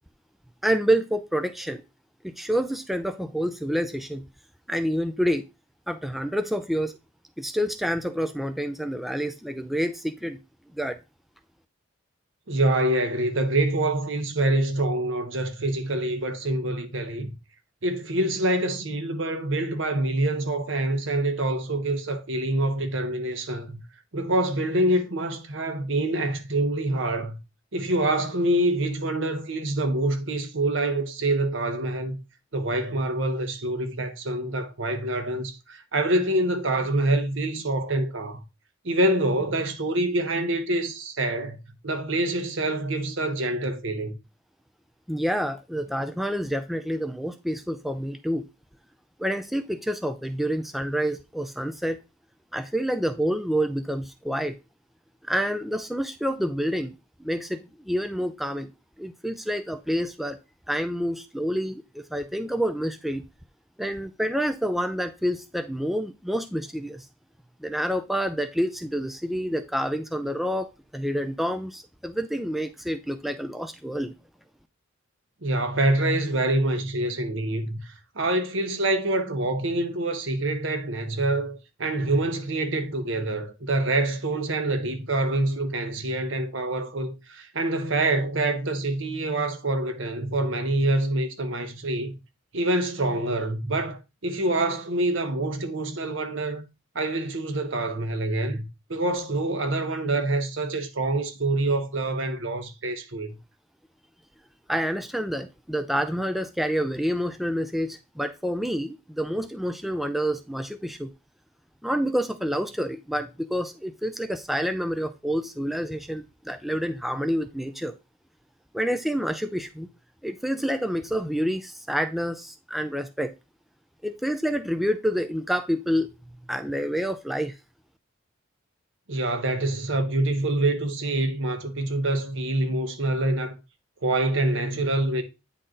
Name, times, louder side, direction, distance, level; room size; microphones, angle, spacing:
voice 1, 0.6-1.8 2.2-4.2 4.7-5.5 5.9-6.9 7.4-10.4 10.7-11.0 45.1-48.5 49.2-52.0 52.5-54.5 55.2-58.7 59.0-60.4 60.7-63.3 63.8-67.1 67.6-74.1 104.7-111.1 111.8-117.9 118.7-119.9 120.2-123.3 124.0-126.1 126.5-127.6, equal, ahead, 0.4 m, -28 dB
voice 2, 12.5-17.3 17.8-23.8 24.1-27.4 27.7-32.2 32.5-38.4 38.8-41.6 41.8-44.1 75.4-92.1 92.5-96.6 96.9-103.3 129.1-133.6 134.0-135.2, right 1 dB, 65° right, 1.1 m, -26 dB
9.3 x 4.1 x 3.8 m
head